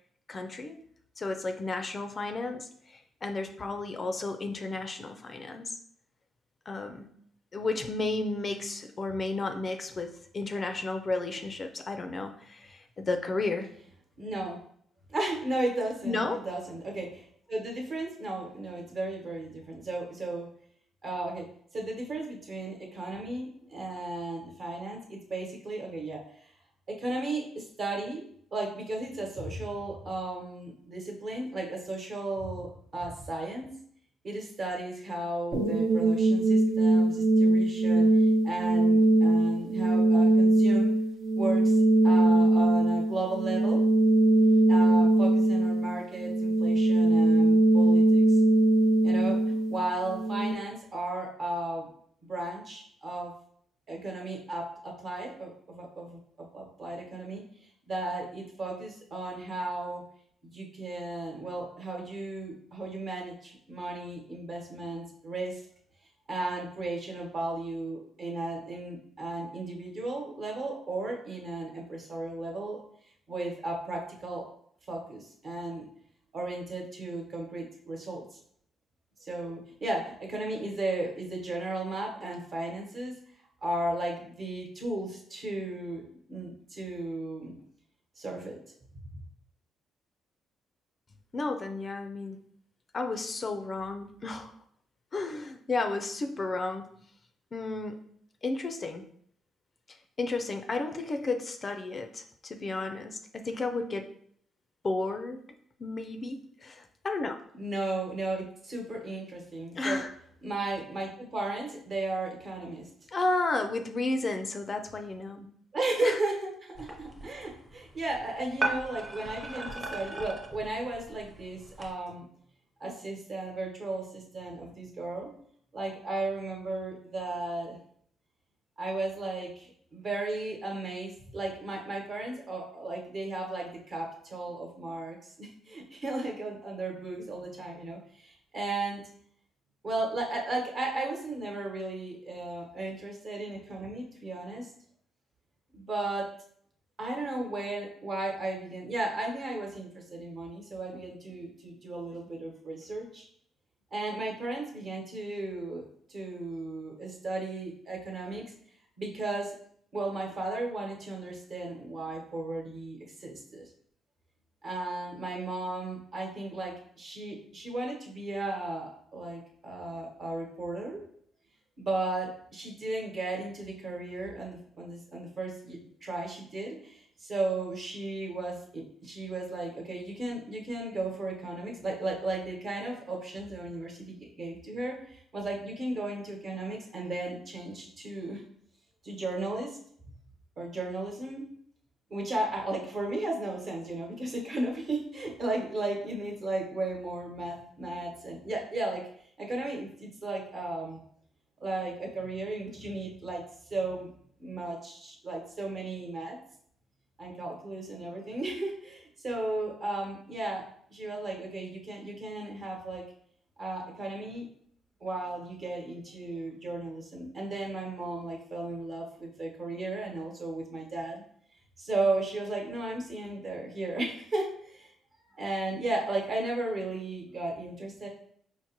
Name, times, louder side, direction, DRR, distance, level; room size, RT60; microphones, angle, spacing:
voice 1, 0.3-0.8 1.2-5.8 6.7-7.1 7.5-13.7 16.0-16.4 91.3-92.4 92.9-94.5 95.1-96.9 97.5-98.1 98.4-99.0 100.2-104.1 104.8-105.4 105.8-107.4 109.7-110.1 113.1-115.5 116.0-116.2, left 3 dB, 35° left, 6 dB, 0.4 m, -33 dB
voice 2, 14.2-14.6 15.1-20.5 21.0-21.5 21.7-26.2 26.9-28.2 28.5-32.7 32.9-33.7 34.2-40.9 41.3-41.7 42.0-43.8 44.7-48.4 49.0-51.9 52.2-53.3 53.9-57.4 57.9-60.0 60.4-65.6 66.3-72.8 73.3-74.5 74.9-75.9 76.3-78.2 79.2-83.1 83.6-87.5 88.2-88.6 107.6-110.0 110.4-112.9 115.7-122.2 122.8-125.3 125.7-127.8 128.8-139.0 139.8-144.7 145.7-146.2 147.0-153.2 153.9-158.4 159.0-159.5 159.9-163.6 164.6-171.0 171.8-188.4 189.0-189.8 190.6-191.5 192.1-199.0 199.4-201.0 201.6-203.4 203.7-204.1 204.4-206.4 207.2-210.6 210.9-213.0 213.6-214.5 215.0-221.2 221.8-224.9 225.3-228.1, right 2 dB, 50° right, 0 dB, 1.0 m, -35 dB
sound 1, 35.5-50.5, right 2 dB, 75° right, 0.8 m, -22 dB
sound 2, 116.7-121.9, right 2 dB, 10° right, 0.6 m, -37 dB
4.5 x 2.1 x 2.9 m, 0.63 s
cardioid pair, 90°, 0 cm